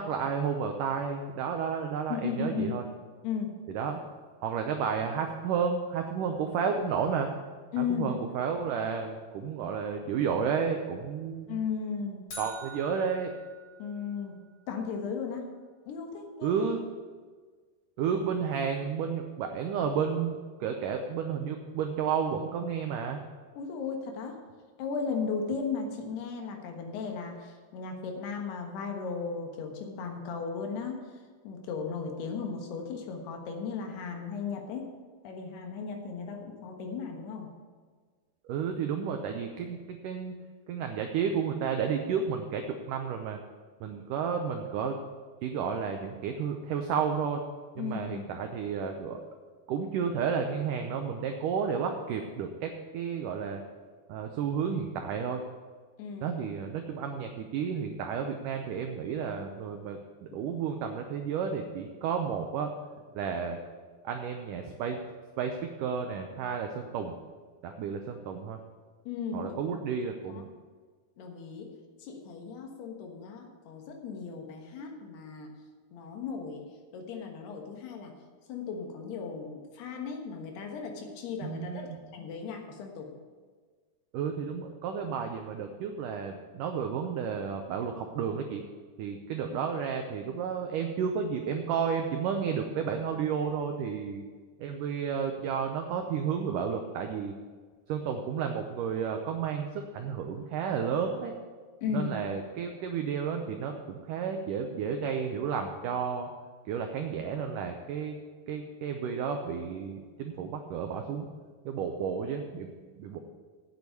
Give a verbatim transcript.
là ai hôn vào tai, đó, đó, đó, đó, Ừm, em ừm, nhớ ừm, vậy ừm. thôi. Ừm. Thì đó, hoặc là cái bài, à, Hai Phút Hơn, Hai Phút Hơn của Pháo cũng nổi mà, Hai Phút Hơn Ừm. của Pháo là cũng, gọi là, dữ dội đấy, cũng Ừm. toàn thế giới đấy. Ừm, toàn thế giới luôn á? Điêu thế, nghe hay Ừ. thế! Ừ, bên Hàn, bên Nhật Bản, rồi bên kể cả bên hình như bên châu Âu vẫn có nghe mà. Ôi giời ôi, thật á? Eo ơi, lần đầu tiên mà chị nghe là cái vấn đề là nhạc Việt Nam mà viral, kiểu, trên toàn cầu luôn á. Ừm, kiểu, nổi tiếng ở một số thị trường khó tính như là Hàn hay Nhật ấy. Tại vì Hàn hay Nhật thì người ta cũng khó tính mà, đúng không? Ừ, thì đúng rồi, tại vì cái cái cái cái ngành giải trí của người ta đã đi trước mình cả chục năm rồi mà, mình có mình có chỉ, gọi là, những kẻ thưa theo sau thôi. Nhưng mà hiện Ừm. tại thì, ờ, gọi cũng chưa thể là ngang hàng đâu, mình đang cố để bắt kịp được các cái, gọi là, ờ, xu hướng hiện tại thôi. Đó, Ừm. thì, ờ, nói chung âm nhạc giải trí hiện tại ở Việt Nam thì em nghĩ là người mà đủ vươn tầm ra thế giới thì chỉ có một á, là anh em nhà Space Space Speaker nè, hai là Sơn Tùng, đặc biệt là Sơn Tùng thôi, hoặc Ừm, là có công nhận, Woody là chính cùng. xác. Đồng ý. Chị thấy nhá, Sơn Tùng á, có rất nhiều bài hát mà nó nổi. Đầu tiên là nó nổi, thứ hai là Sơn Tùng có nhiều fan ấy, mà người ta rất là chịu chi và người ta rất Ừm. thành với nhạc của Sơn Tùng. Ừ, thì đúng rồi, có cái bài gì mà đợt trước là nói về vấn đề, ờ, bạo lực học đường đó chị, thì cái đợt đó ra thì lúc đó em chưa có dịp em coi, em chỉ mới nghe được cái bản audio thôi, thì em vê, ơ, do nó có thiên hướng về bạo lực, tại vì Sơn Tùng cũng là một người, ờ, có mang sức ảnh hưởng khá là lớn đấy, nên Ừm. là cái cái video đó thì nó cũng khá dễ dễ gây hiểu lầm cho, kiểu là, khán giả, nên là cái cái cái em vê đó bị chính phủ bắt gỡ bỏ xuống, cái bộ bộ chứ, bị bị buộc.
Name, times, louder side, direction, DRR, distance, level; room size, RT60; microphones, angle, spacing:
voice 1, 0.0-2.8 3.7-4.0 4.4-7.3 7.8-11.5 12.4-13.3 16.4-16.8 18.0-23.2 38.5-40.4 40.7-43.4 43.8-45.0 45.4-47.4 47.8-49.2 49.7-53.6 54.1-55.4 56.2-62.7 63.2-63.6 64.0-65.0 65.4-67.1 67.6-68.6 69.3-70.5 81.4-82.0 84.1-88.6 89.0-94.2 94.6-97.3 97.9-101.3 101.9-106.3 106.7-108.2 108.5-111.3 111.7-113.2, right 6 dB, 90° right, 5 dB, 1.8 m, -32 dB
voice 2, 2.1-2.7 3.2-3.5 7.7-8.1 11.5-12.2 13.8-14.4 14.7-15.5 15.9-16.6 23.6-24.4 24.8-31.0 31.4-34.9 35.2-37.5 47.8-48.3 56.0-56.4 60.3-60.4 69.1-69.5 70.3-70.4 71.2-71.7 72.0-75.5 75.9-76.6 76.9-78.1 78.5-83.1 101.8-102.1, left 5 dB, 80° left, 3 dB, 3.4 m, -36 dB
sound 1, 12.3-14.4, right 1 dB, 45° left, 1.6 m, -46 dB
8.9 x 7.9 x 8.3 m, 1.5 s
omnidirectional pair, 4.7 m